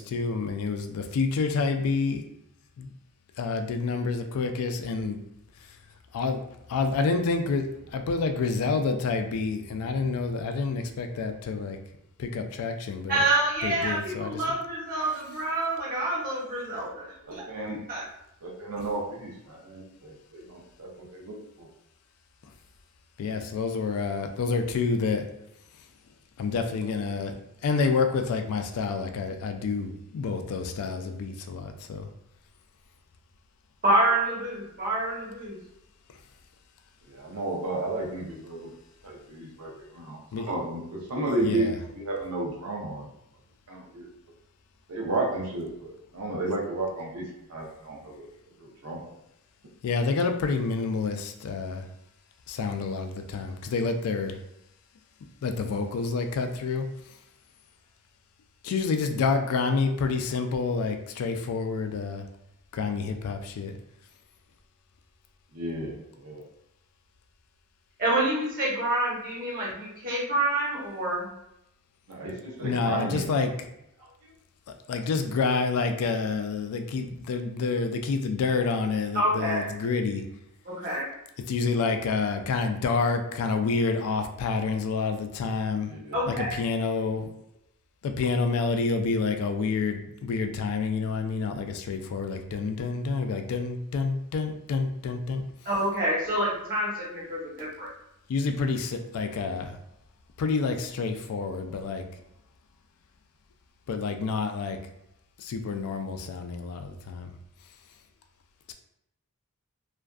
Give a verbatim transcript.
too. I mean, it was the Future type beat uh, did numbers the quickest, and all, all, I didn't think I put like Griselda type beat, and I didn't know that. I didn't expect that to like pick up traction. But hell yeah, did, people so love Griselda, bro. Like I love Griselda. And but I know these man, they don't. That's what they look for. Yeah, so those were uh, those are two that I'm definitely gonna, and they work with like my style. Like I, I do both those styles of beats a lot. So fire in the booth, fire in the booth. Yeah, I know about. I like niggas who like these right around. Some of them, because some of these yeah. beats we have no drum on. They rock them shit, but I don't know. They like to rock on beats. I don't know the drum. Yeah, they got a pretty minimalist uh, sound a lot of the time because they let their let the vocals like cut through. It's usually just dark, grimy, pretty simple, like straightforward, uh, grimy hip hop shit. Yeah, yeah. And when you say grime, do you mean like U K grime or? No, it's just like, no, just like, like just grime, like uh, they keep the the they keep the dirt on it. Okay. The, it's gritty. Okay. It's usually like uh, kind of dark, kind of weird off patterns a lot of the time. Okay. Like a piano, the piano melody will be like a weird, weird timing. You know what I mean? Not like a straightforward like dun dun dun. It'll be like dun dun dun dun dun dun. Oh, okay. So like the time signature is different. Usually pretty like uh, pretty like straightforward, but like, but like not like super normal sounding a lot of the time.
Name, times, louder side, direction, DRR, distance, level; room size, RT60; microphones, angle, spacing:
voice 1, 0.0-2.2 2.8-2.9 3.4-5.2 6.1-6.4 6.7-11.8 12.2-13.3 13.6-14.6 23.2-25.3 26.4-27.4 27.6-32.1 40.3-40.5 41.4-41.8 49.8-51.9 52.5-54.4 55.4-56.9 58.6-62.3 62.7-63.8 72.6-73.7 74.7-80.2 81.5-85.9 86.3-87.3 88.0-95.4 98.3-99.8 100.4-102.0 103.9-104.8 105.4-107.3 108.7-108.8, left 4 dB, 75° left, 6 dB, 0.3 m, -28 dB
voice 2, 13.1-17.1 17.9-18.0 33.8-35.6 68.0-71.3 79.1-79.6 80.7-81.1 86.1-86.6 95.7-97.9, right 1 dB, 40° right, -6 dB, 0.9 m, -27 dB
voice 3, 17.2-17.8 18.4-21.7 37.1-38.7 39.0-41.7 41.9-43.1 43.7-44.1 44.9-48.3 48.6-49.1 65.5-66.4 72.1-73.2 74.0-74.1 85.9-86.2, right 2 dB, 85° right, -2 dB, 0.7 m, -33 dB
2.5 x 2.3 x 2.3 m, 0.81 s
head